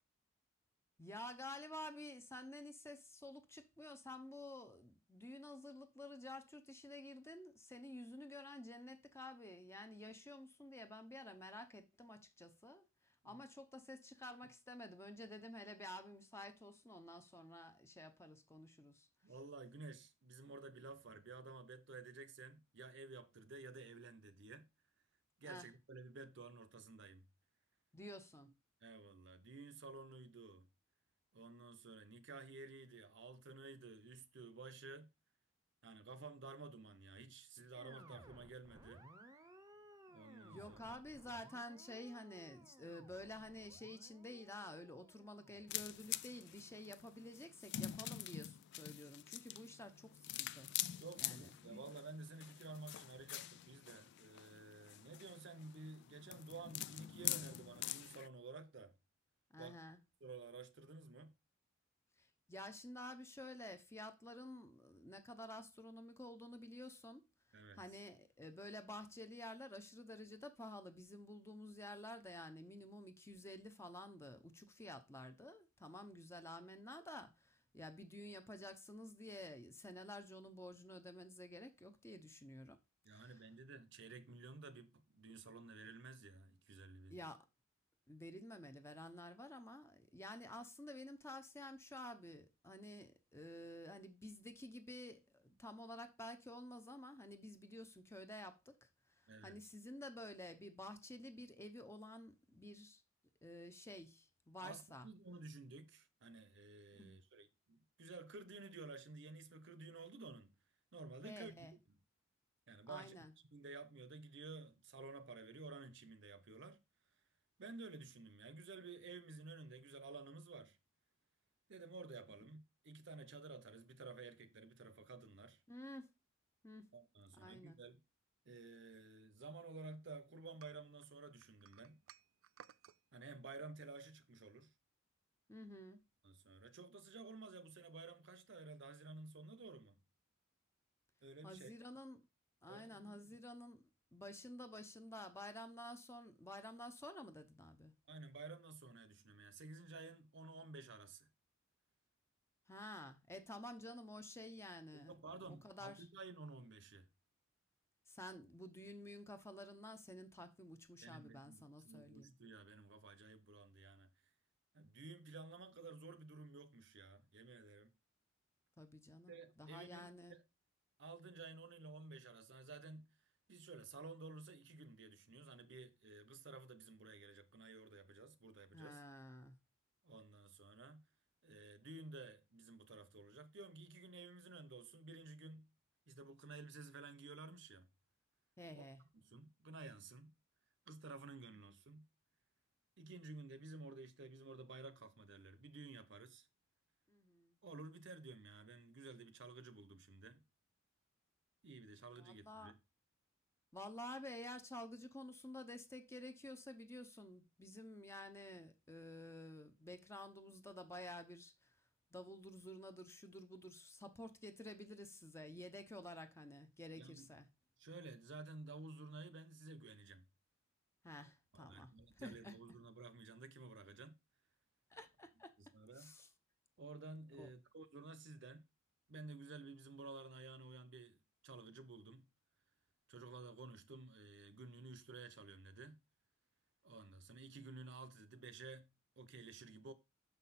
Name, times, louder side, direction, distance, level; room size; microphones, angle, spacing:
voice 1, 1.0-19.1 25.5-25.7 27.9-28.5 40.4-51.8 59.5-60.0 62.2-67.2 67.8-82.8 83.1-83.4 87.1-87.5 88.1-98.9 99.2-103.0 103.4-105.1 106.9-107.1 111.2-111.7 112.9-113.3 125.7-126.1 126.6-126.9 127.4-127.8 135.5-136.0 141.4-142.3 142.6-147.9 152.7-155.1 155.5-156.1 158.1-162.3 168.8-170.4 178.7-179.6 188.6-189.0 197.1-197.6 202.2-202.7 203.7-211.7 212.1-217.5 221.0-221.9 222.2-222.6 224.9-225.5 225.9-226.3 227.4-227.5, left 1 dB, 15° left, 0.8 m, -52 dB
voice 2, 19.2-24.7 25.4-27.3 28.8-30.7 31.3-35.1 35.8-39.1 40.1-41.0 51.0-59.0 59.6-59.8 60.2-61.3 67.5-68.0 83.0-87.2 99.3-99.6 104.6-110.5 110.9-112.0 112.7-113.2 113.5-116.8 117.6-120.8 121.7-125.6 126.9-128.0 128.5-132.0 133.1-134.7 136.2-140.0 141.2-141.7 142.7-143.3 148.1-151.3 154.9-157.1 161.0-164.1 164.7-167.9 169.3-170.4 171.0-173.1 173.5-179.0 180.0-181.0 181.4-185.7 186.1-187.9 188.8-188.9 189.1-190.3 190.9-192.1 193.0-196.5 197.6-200.4 201.6-202.8 217.0-217.3 217.8-220.3 221.5-224.2 225.6-226.1 226.8-228.7 229.1-231.2 231.4-232.3 233.1-236.0 236.8-239.9, right 3 dB, 65° right, 0.8 m, -54 dB
sound 1, 37.7-47.0, right 1 dB, 20° right, 0.8 m, -62 dB
sound 2, 45.7-58.3, left 13 dB, 60° left, 0.3 m, -46 dB
sound 3, 130.6-133.0, right 9 dB, 85° right, 0.4 m, -61 dB
6.6 x 5.8 x 4.1 m
head